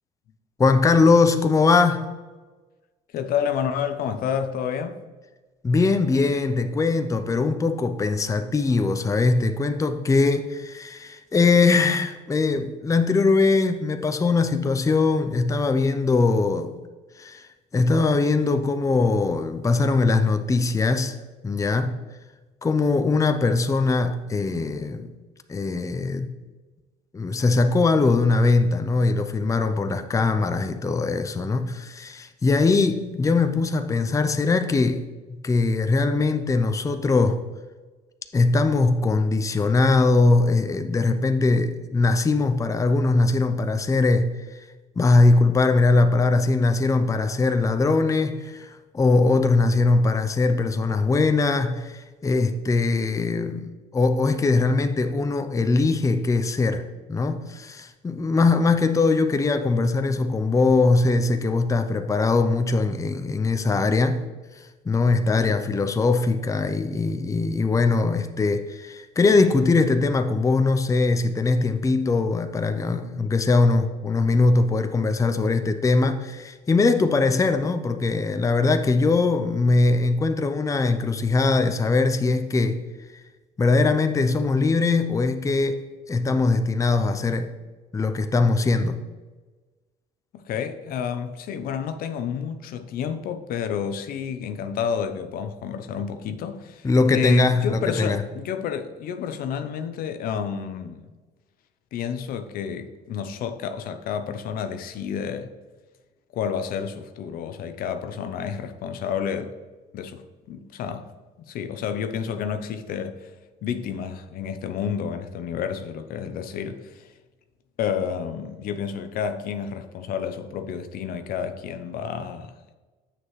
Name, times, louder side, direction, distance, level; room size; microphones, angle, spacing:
voice 1, 0.6-2.1 5.6-16.8 17.2-21.2 21.4-22.0 22.6-25.1 25.5-26.4 27.1-35.0 35.3-37.4 38.3-44.7 45.0-64.2 64.5-82.8 83.6-85.8 86.1-87.5 87.9-89.0 96.8-98.2, left 3 dB, 20° left, 0.6 m, -21 dB
voice 2, 3.1-5.0 90.3-101.1 101.9-105.5 106.3-109.5 109.9-111.1 111.4-113.3 113.6-117.1 117.8-122.7, left 7 dB, 65° left, 0.7 m, -30 dB
7.6 x 6.4 x 3.1 m
supercardioid pair, 80°, 16 cm